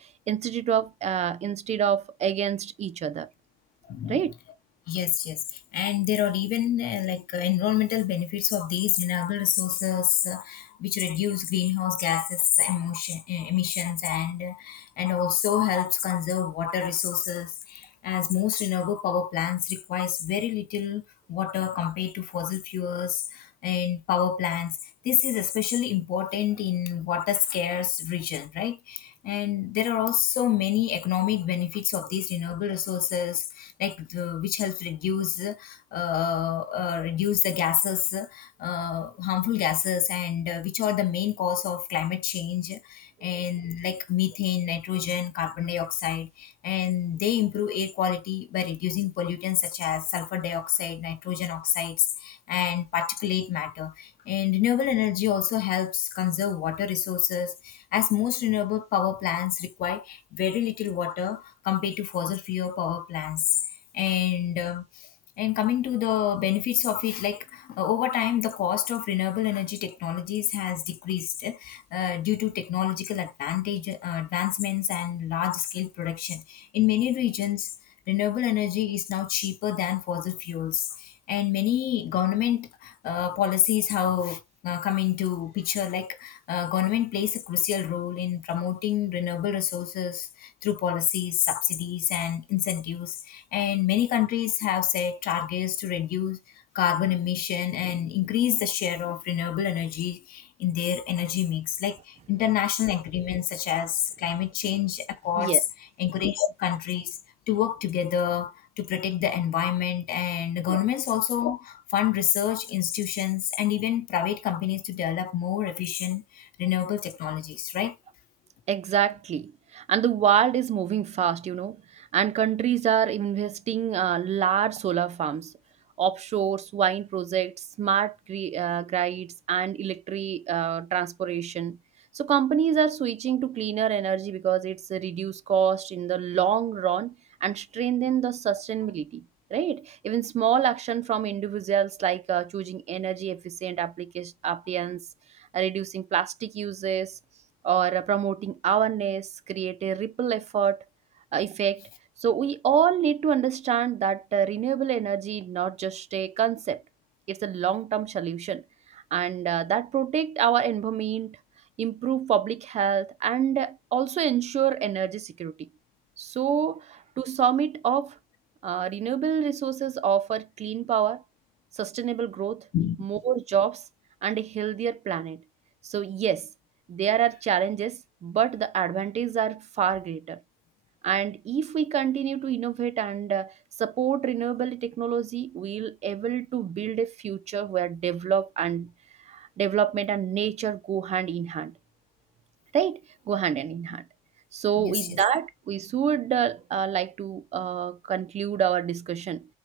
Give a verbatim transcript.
instead of uh, instead of against each other, right? Yes, yes, and there are even uh, like uh, environmental benefits of these renewable resources, uh, which reduce greenhouse gases emission, uh, emissions, and uh, and also helps conserve water resources. As most renewable power plants requires very little water compared to fossil fuels and power plants. This is especially important in water scarce region, right? And there are also many economic benefits of these renewable resources, like the, which helps reduce uh, uh, reduce the gases, uh, harmful gases, and uh, which are the main cause of climate change, and like methane, nitrogen, carbon dioxide. And they improve air quality by reducing pollutants such as sulfur dioxide, nitrogen oxides, and particulate matter. And renewable energy also helps conserve water resources, as most renewable power plants require very little water compared to fossil fuel power plants. And um and coming to the benefits of it, like uh, over time the cost of renewable energy technologies has decreased uh, due to technological advantage uh, advancements and large scale production. In many regions, renewable energy is now cheaper than fossil fuels, and many government uh, policies have uh, come into picture, like uh, government plays a crucial role in promoting renewable resources through policies, subsidies, and incentives. And many countries have set targets to reduce carbon emission and increase the share of renewable energy in their energy mix. Like international agreements such as climate change accords Yes. encourage countries to work together to protect the environment, and governments also fund research institutions and even private companies to develop more efficient renewable technologies, right? Exactly. And the world is moving fast, you know, and countries are investing uh, large solar farms, offshore wind projects, smart gri- uh, grids, and electric uh, transportation. So companies are switching to cleaner energy because it's a reduced cost in the long run and strengthen the sustainability. Right? Even small action from individuals like uh, choosing energy efficient application appliance, uh, reducing plastic uses, or uh, promoting awareness create a ripple effort uh, effect. So we all need to understand that uh, renewable energy not just a concept, it's a long term solution, and uh, that protect our environment, improve public health, and uh, also ensure energy security. So to sum it up, uh, renewable resources offer clean power, sustainable growth, more jobs, and a healthier planet. So yes, there are challenges, but the advantages are far greater. And if we continue to innovate and uh, support renewable technology, we'll able to build a future where develop and development and nature go hand in hand, right? Go hand in hand. So Yes, with yes. that, we should uh, uh, like to uh, conclude our discussion.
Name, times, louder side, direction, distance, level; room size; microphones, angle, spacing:
voice 1, 0.0-3.3 4.1-4.3 105.4-105.6 110.7-110.8 118.7-125.5 126.0-131.8 132.1-137.1 137.4-139.2 139.5-145.0 145.5-147.2 147.6-150.8 151.3-151.9 152.2-156.8 157.3-158.6 158.9-161.4 161.8-165.7 166.2-168.2 168.6-171.2 171.7-172.7 173.0-173.8 174.2-175.4 175.8-176.5 176.9-180.4 181.0-188.9 189.3-191.7 192.7-193.0 193.3-194.0 194.5-199.5, right 9 dB, 40° right, 0.5 m, -27 dB
voice 2, 3.9-4.2 4.9-21.0 21.3-24.8 25.0-63.4 63.9-65.1 65.4-77.7 78.1-96.4 96.7-105.6 106.0-107.2 107.5-118.0 172.7-173.0 194.8-195.2, left 11 dB, 60° left, 0.9 m, -27 dB
4.4 x 2.8 x 3.1 m
hypercardioid pair, 70°, 17 cm